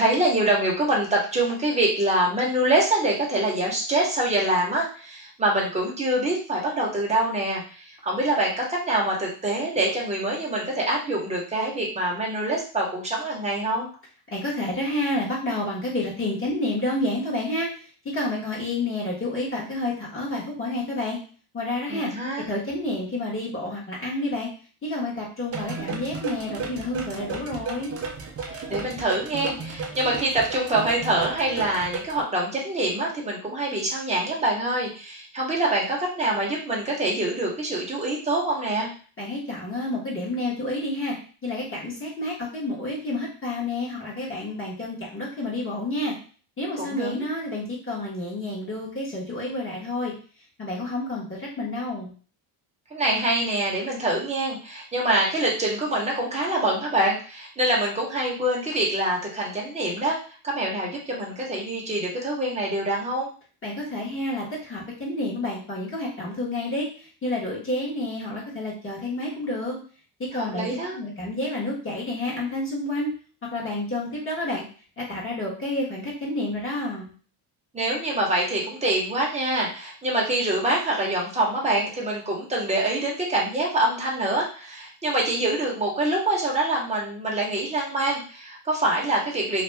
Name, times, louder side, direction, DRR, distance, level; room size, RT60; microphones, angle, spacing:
voice 1, 0.0-13.9 21.9-22.5 28.7-38.9 46.8-47.2 52.9-60.2 60.4-63.3 70.3-71.0 77.7-89.6, right 1 dB, 15° right, -3 dB, 1.0 m, -25 dB
voice 2, 14.3-17.7 18.1-21.2 21.5-22.1 22.5-24.5 24.8-27.9 39.2-41.1 41.4-46.1 46.6-50.1 50.6-52.1 63.6-66.9 67.2-69.8 70.3-70.7 70.9-73.1 73.5-74.6 75.0-77.1, left 1 dB, 25° left, -5 dB, 1.3 m, -29 dB
sound 1, 25.5-32.2, right 4 dB, 30° right, 0.5 m, -34 dB
2.8 x 2.4 x 3.4 m, 0.39 s
cardioid pair, 140°, 50 cm